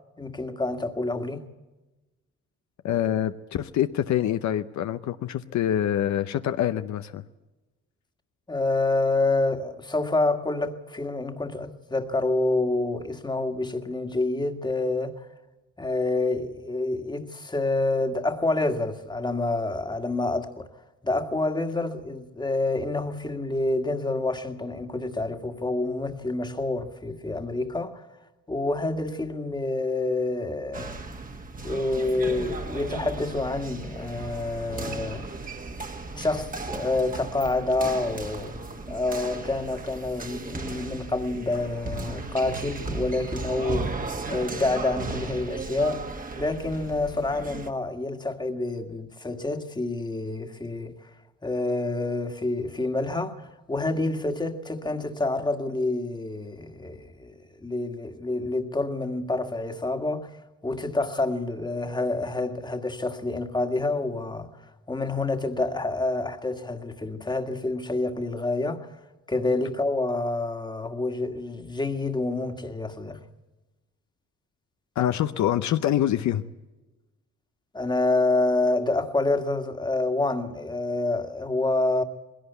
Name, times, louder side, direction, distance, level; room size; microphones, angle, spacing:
voice 1, 0.2-1.5 8.5-15.2 15.8-20.7 21.0-28.0 28.5-31.1 31.6-35.3 36.2-38.6 38.9-43.9 44.3-46.0 46.4-51.0 51.4-57.3 57.6-60.3 60.6-64.5 64.9-68.9 69.3-73.2 77.7-82.0, left 2 dB, 15° left, 1.8 m, -27 dB
voice 2, 2.8-7.2 75.0-76.4, left 11 dB, 70° left, 0.8 m, -25 dB
sound 1, 30.7-47.7, right 3 dB, 25° right, 1.7 m, -35 dB
20.5 x 17.0 x 8.1 m
cardioid pair, 90°, 30 cm